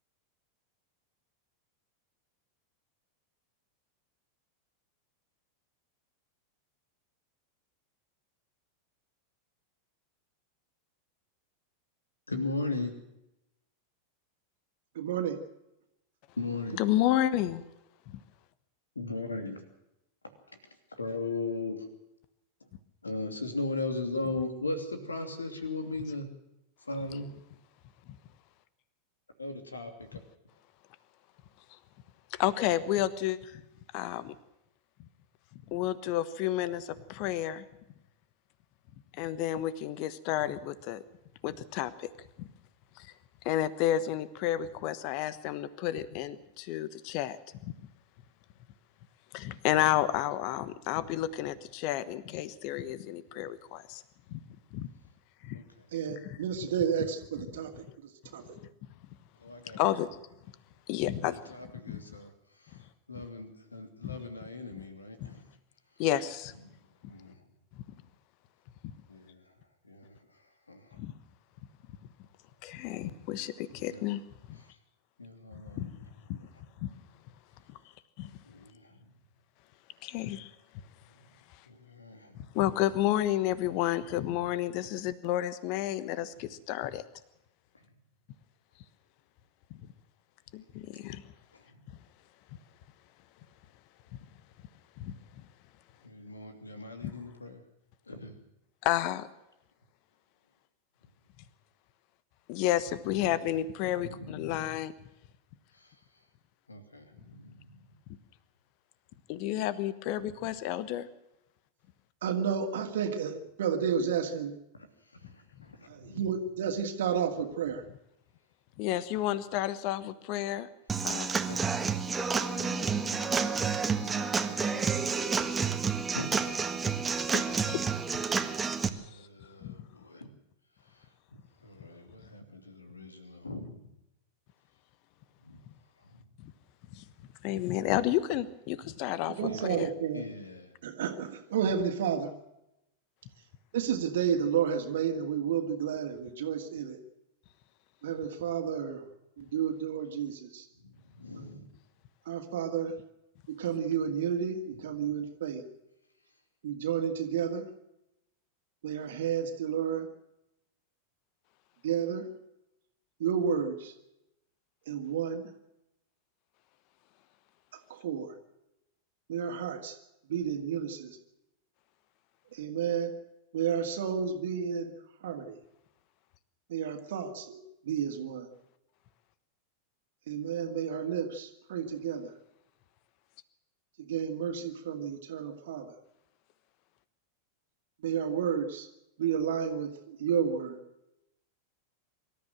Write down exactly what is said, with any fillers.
Good morning. Good morning. Good morning. Good morning. Good morning. So, uh, since no one else is on, what's the process you want me to follow? I know the topic. Okay, we'll do um, we'll do a few minutes of prayer, and then we can get started with the with the topic. And if there's any prayer requests, I ask them to put it into the chat. And I'll I'll um, I'll be looking at the chat in case there is any prayer requests. And Minister David asked for the topic. What is the topic? Oh, the, yeah. The topic is uh, loving, uh, loving thy enemy, right? Yes. Okay, we should be getting it. Okay. Well, good morning, everyone. Good morning. This is the Lord has made. Let us get started. Yeah. Uh, yes, if we have any prayer requests on the line. Okay. Do you have any prayer requests, Elder? Uh, no, I think uh, Brother Dave was asking, uh, he would, does he start off with prayer? Yes, you want to start us off with prayer? Amen. Elder, you can you can start off with prayer. Oh, Heavenly Father, this is the day the Lord has made, and we will be glad and rejoice in it. Heavenly Father, we do adore Jesus. Our Father, we come to you in unity, we come to you in faith. We join in together, lay our hands, dear Lord, together, your words in one accord. May our hearts beat in unison. Amen. May our souls be in harmony. May our thoughts be as one. Amen. May our lips pray together to gain mercy from the eternal Father. May our words be aligned with your word.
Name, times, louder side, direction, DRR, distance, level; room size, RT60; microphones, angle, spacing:
voice 1, 12.3-12.9 16.4-16.8 18.9-19.6 20.5-21.9 23.0-26.3 26.8-27.3 29.4-30.2 55.5-55.9 59.4-59.8 61.3-65.5 66.6-66.8 67.1-67.4 69.1-69.5 69.8-71.0 72.8-72.9 73.9-74.0 74.6-74.7 75.2-76.0 76.3-77.1 78.4-79.0 81.7-82.5 87.7-87.8 91.5-91.8 96.0-97.6 98.1-98.4 104.1-104.7 105.7-106.0 106.7-107.9 114.7-116.3 121.5-121.8 122.5-125.4 125.7-126.8 129.0-130.3 130.8-131.1 131.6-133.8 135.4-135.6 136.0-136.2 139.4-139.7 140.1-140.7 150.8-151.7 154.7-155.1, left 3 dB, 75° left, 7 dB, 2.9 m, -39 dB
voice 2, 14.9-15.4 55.9-58.6 112.2-114.6 115.9-117.8 139.3-140.3 140.8-142.3 143.7-147.0 148.0-149.1 149.4-150.7 151.4-151.5 152.3-153.0 153.5-155.6 156.6-157.7 158.8-160.1 161.8-162.3 163.2-163.9 164.9-165.5 167.7-168.4 169.3-170.0 170.3-171.2 172.5-173.1 173.5-174.9 175.2-175.6 176.7-178.5 180.3-182.3 184.0-185.9 188.0-188.9 189.2-190.8, right 8 dB, 60° right, 4 dB, 2.3 m, -31 dB
voice 3, 16.8-17.6 18.1-18.2 32.3-33.6 33.9-34.3 35.5-37.6 39.1-41.0 41.4-42.1 42.4-42.5 43.0-43.1 43.4-47.4 47.6-47.7 49.3-54.0 54.3-54.4 54.7-54.9 55.4-55.6 59.7-60.1 60.9-61.6 61.9-62.0 64.0-64.2 65.2-65.3 66.0-66.5 71.0-71.1 72.6-74.2 74.5-74.6 75.7-76.0 76.3-76.4 76.8-76.9 78.2-78.3 80.0-80.5 82.5-87.0 89.7-89.8 90.5-91.2 95.0-95.1 97.0-97.1 98.8-99.3 102.5-104.9 109.3-111.1 118.8-120.7 121.0-121.3 125.4-125.5 127.3-127.8 129.1-129.2 129.6-129.7 136.4-136.5 136.9-137.0 137.4-139.5 139.8-139.9, left 13 dB, 45° left, 16 dB, 1.3 m, -31 dB
Human voice / Acoustic guitar / Drum, 120.9-128.9, right 5 dB, 15° right, 1.6 m, -30 dB
25.0 x 14.0 x 7.8 m, 0.87 s
figure-of-eight pair, 90°, 0 cm